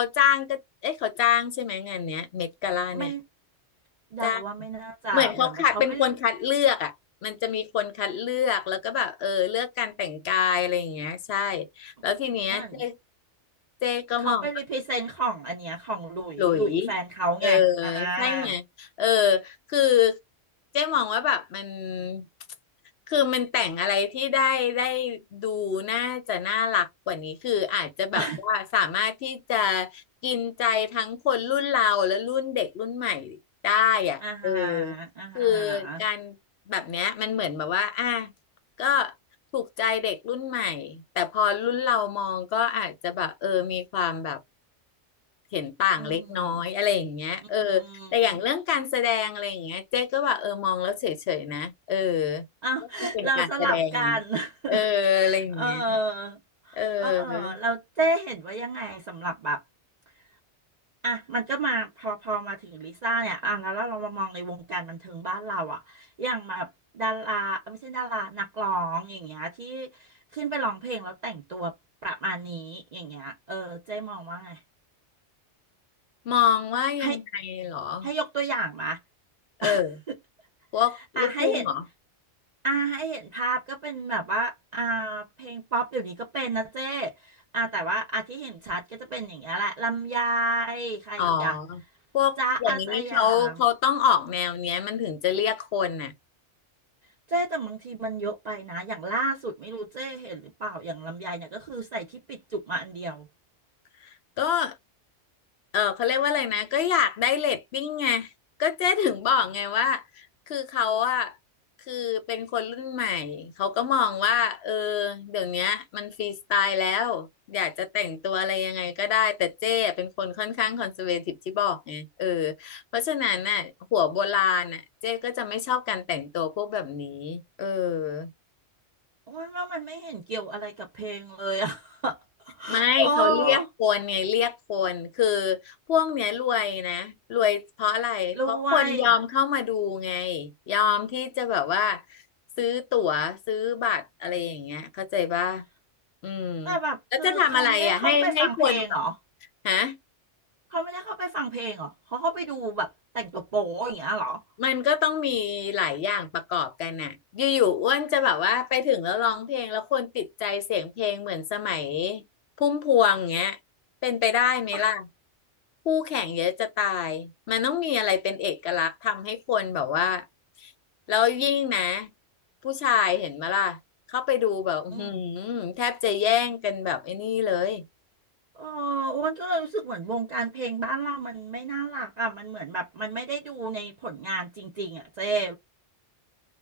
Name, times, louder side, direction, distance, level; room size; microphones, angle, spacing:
voice 1, 0.0-3.1 4.2-4.4 5.1-6.9 7.2-12.9 13.8-14.5 16.4-16.9 17.4-18.6 19.0-20.2 20.7-22.3 23.1-33.4 33.6-34.9 35.3-36.4 36.7-38.3 38.8-39.1 39.5-44.4 45.5-47.8 48.1-52.4 53.1-54.2 54.7-55.8 56.8-57.6 76.3-78.1 79.6-79.9 80.7-81.8 91.2-91.8 92.1-96.1 104.4-104.7 105.7-108.3 108.6-111.4 111.9-128.3 132.7-142.0 142.6-145.6 146.2-146.8 147.2-148.8 149.6-150.0 154.6-162.2 162.6-163.6 164.0-165.1 165.9-170.2 170.6-170.7 171.1-172.1 172.6-173.8 174.1-177.8, left 8 dB, 65° left, 0.8 m, -26 dB
voice 2, 4.1-6.1 12.5-12.8 14.2-18.5 28.1-28.4 34.2-36.0 46.0-46.5 47.6-48.4 52.6-54.8 55.2-56.4 56.7-59.6 61.0-66.7 66.9-71.7 72.0-74.6 77.0-77.2 78.0-79.0 79.6-79.8 81.2-81.6 82.6-91.6 92.4-93.5 97.3-103.3 129.3-132.2 132.5-133.7 138.3-139.0 146.6-149.1 150.7-152.9 153.1-154.4 164.7-164.9 174.9-175.2 178.6-185.5, right 2 dB, 60° right, 0.4 m, -30 dB
2.2 x 2.1 x 3.2 m
omnidirectional pair, 1.2 m